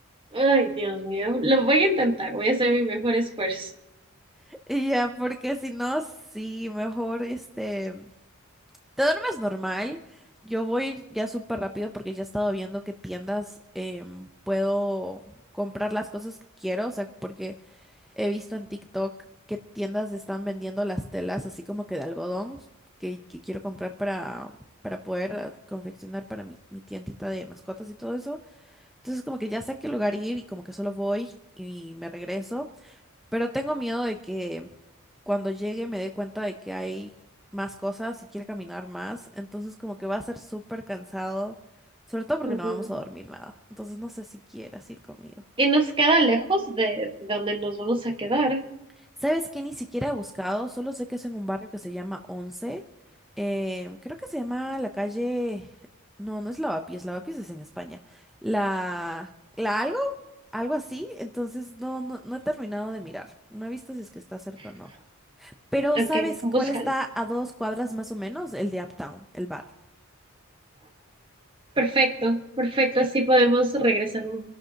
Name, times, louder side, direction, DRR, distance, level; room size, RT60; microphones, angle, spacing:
voice 1, 0.3-3.7 42.4-42.9 45.6-48.6 64.6-64.7 66.0-66.9 71.8-74.4, right 2 dB, 25° right, 3 dB, 1.4 m, -23 dB
voice 2, 4.5-8.1 9.0-10.0 10.4-15.2 15.5-17.5 18.2-18.7 18.9-19.1 19.5-22.6 23.0-24.5 24.8-28.4 29.0-33.0 33.3-34.7 35.3-37.1 37.5-41.5 42.1-43.5 43.8-44.8 45.2-45.3 49.2-52.8 53.4-55.7 56.2-59.3 59.6-60.1 60.5-63.3 63.5-64.9 65.4-69.6, equal, ahead, 4 dB, 0.6 m, -31 dB
28.0 x 11.5 x 2.9 m, 0.94 s
head